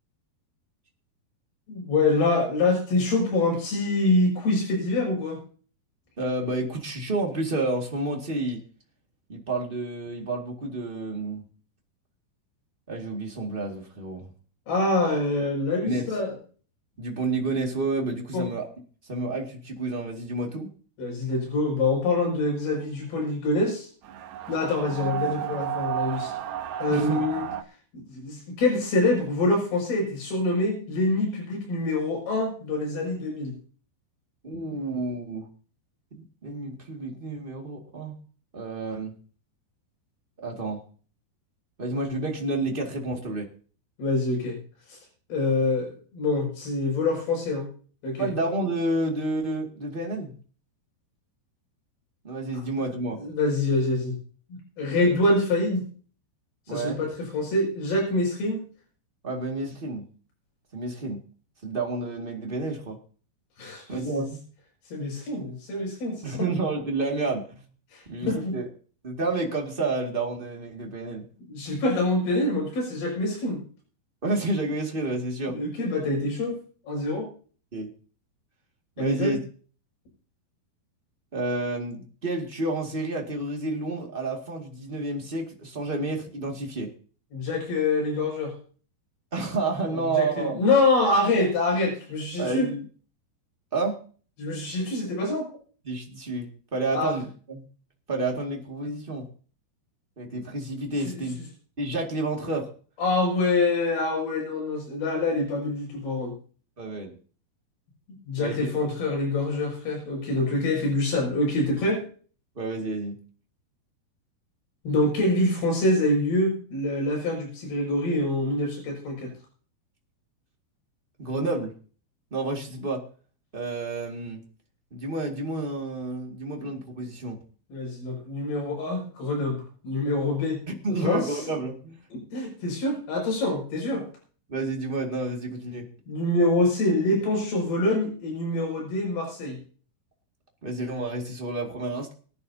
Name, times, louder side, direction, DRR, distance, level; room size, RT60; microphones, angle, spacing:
voice 1, 1.7-5.4 14.7-16.3 18.3-18.5 21.0-23.9 24.5-26.3 26.8-27.4 27.9-33.6 44.0-44.6 44.9-45.0 45.3-47.7 48.0-48.3 52.8-52.9 53.2-54.2 54.5-55.9 56.7-58.6 63.6-63.9 64.1-64.2 64.9-66.5 67.9-68.6 71.5-73.6 75.5-76.6 76.8-77.3 79.0-79.4 87.3-88.5 89.9-92.7 94.4-95.5 96.9-97.1 101.0-101.2 103.0-106.3 108.3-112.0 114.8-119.3 126.6-126.7 127.7-130.6 131.0-131.4 132.1-134.1 136.1-139.6, left 2 dB, 75° left, 0 dB, 8.0 m, -25 dB
voice 2, 6.2-8.6 9.3-11.4 12.9-14.3 15.8-16.1 17.0-18.7 19.1-20.7 26.9-27.2 34.4-35.5 36.1-38.2 38.5-39.1 40.4-40.8 41.8-43.5 48.2-50.3 52.2-53.2 56.7-57.0 59.2-60.1 60.7-61.2 61.6-63.0 63.9-64.4 66.2-67.6 68.1-68.7 69.0-71.3 74.2-75.6 77.7-77.9 79.0-79.4 81.3-86.9 89.3-90.6 92.4-92.9 93.7-94.0 95.8-97.6 98.1-99.2 100.2-101.4 101.8-102.7 106.8-107.1 108.4-108.9 112.5-113.2 121.2-121.7 122.3-123.0 123.5-124.4 124.9-127.4 130.7-132.0 134.5-135.9 140.6-142.1, right 2 dB, 20° right, 1 dB, 1.3 m, -30 dB
sound 1, 24.0-27.6, right 10 dB, 85° right, 1.6 m, -32 dB
24.0 x 11.0 x 2.8 m, 0.41 s
omnidirectional pair, 4.6 m